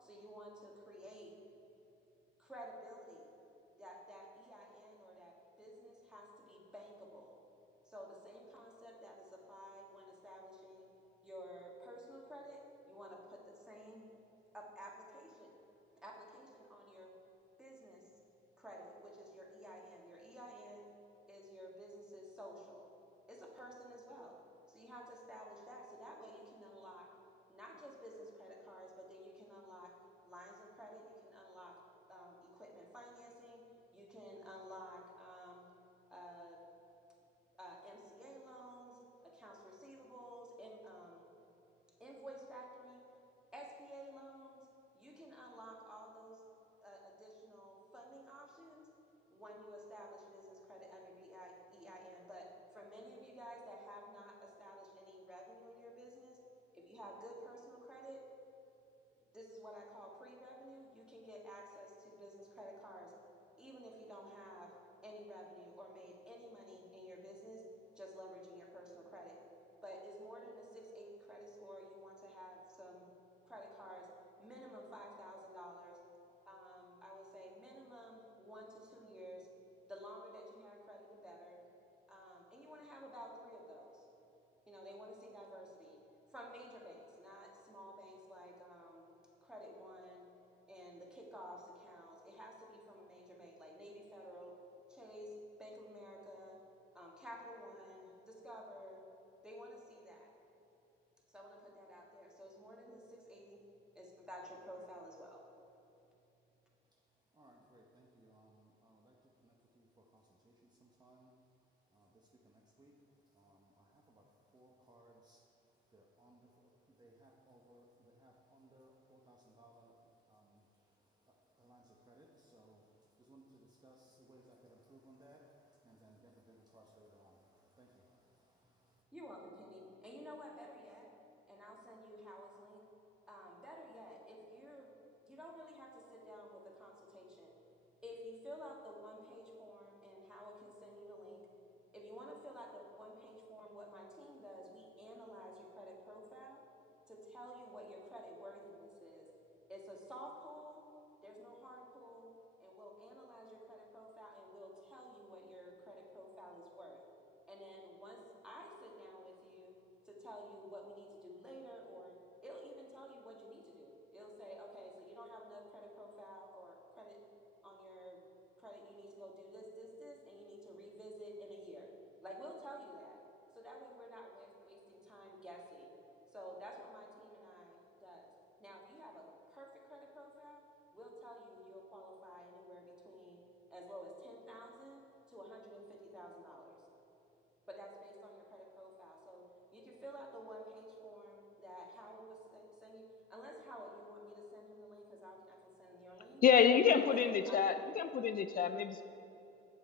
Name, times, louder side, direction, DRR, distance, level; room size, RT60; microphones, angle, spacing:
voice 1, 0.0-1.3 2.4-3.3 3.8-7.4 7.8-10.9 11.2-14.0 14.5-15.5 16.0-17.1 17.6-18.0 18.6-20.9 21.3-22.9 23.3-24.4 24.7-27.1 27.5-29.9 30.2-31.7 32.1-33.6 33.9-35.6 36.1-36.6 37.6-41.2 42.0-43.0 43.5-44.7 44.9-46.4 46.8-48.9 49.3-56.4 56.7-58.2 59.3-63.1 63.6-64.7 65.0-67.6 68.0-69.4 69.8-73.1 73.4-74.1 74.4-76.0 76.5-79.5 79.9-81.6 82.1-84.1 84.7-86.0 86.3-89.0 89.4-90.3 90.7-94.5 94.9-96.6 96.9-99.0 99.4-100.3 101.3-103.6 103.9-105.4 129.1-131.1 131.5-132.8 133.3-134.9 135.2-137.6 138.0-141.5 141.9-146.6 147.1-149.3 149.7-150.8 151.2-152.3 152.6-157.0 157.5-159.8 160.0-162.2 162.4-167.2 167.6-168.2 168.6-171.9 172.2-173.2 173.5-175.9 176.3-178.3 178.6-180.6 180.9-183.4 183.7-185.0 185.3-186.9 187.6-189.5 189.7-196.4 196.9-197.7, equal, 5° right, -3 dB, 1.7 m, -53 dB
voice 2, 107.3-109.2 109.4-111.3 111.9-112.9 113.3-129.0, right 1 dB, 20° right, -1 dB, 0.9 m, -65 dB
voice 3, 196.4-199.0, left 7 dB, 45° left, 11 dB, 0.4 m, -28 dB
8.1 x 7.0 x 4.5 m, 2.9 s
cardioid pair, 90°, 20 cm